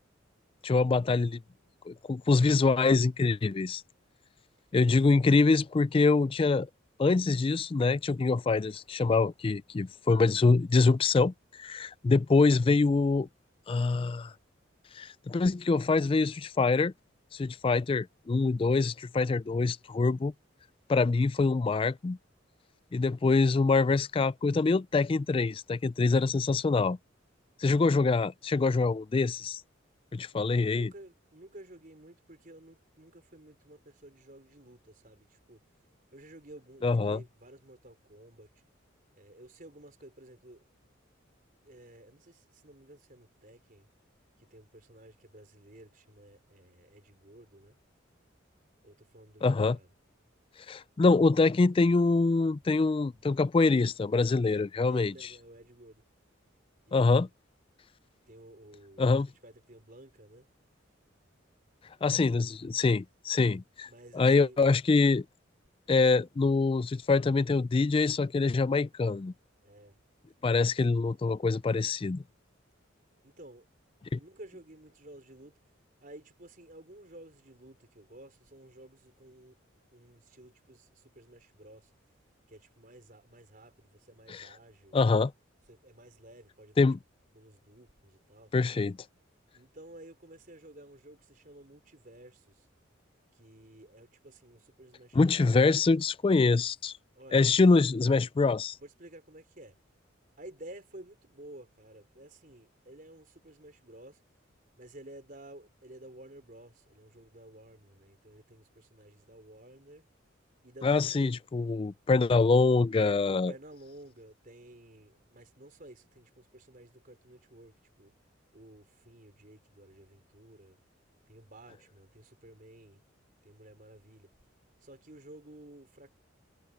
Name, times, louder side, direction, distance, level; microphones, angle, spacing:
voice 1, 0.6-1.4 1.9-3.8 4.7-6.7 7.0-13.3 13.7-14.3 14.9-16.9 17.3-20.3 20.9-22.2 22.9-27.0 27.6-29.6 30.1-30.9 36.8-37.2 49.4-49.8 50.7-55.1 56.9-57.3 59.0-59.3 62.0-65.2 65.9-69.3 70.4-72.2 74.1-74.2 84.3-84.5 84.9-85.3 86.8-87.0 88.5-89.0 95.1-96.9 97.3-98.8 110.8-113.5, left 3 dB, 25° left, 0.3 m, -25 dB
voice 2, 30.3-35.6 36.1-38.5 39.1-40.6 41.6-43.9 44.4-47.8 48.8-49.9 54.4-56.0 56.9-57.3 58.3-59.2 59.4-60.5 63.9-64.6 69.6-70.0 73.2-73.7 74.1-75.5 76.0-79.6 79.9-81.9 82.5-85.0 85.7-86.9 87.3-88.5 89.5-92.7 93.3-95.6 97.2-97.6 98.8-99.8 100.4-104.2 104.8-110.0 110.6-111.3 113.0-118.1 118.5-120.8 121.3-123.0 123.4-124.3 124.8-126.1, right 1 dB, 45° right, 4.3 m, -52 dB
head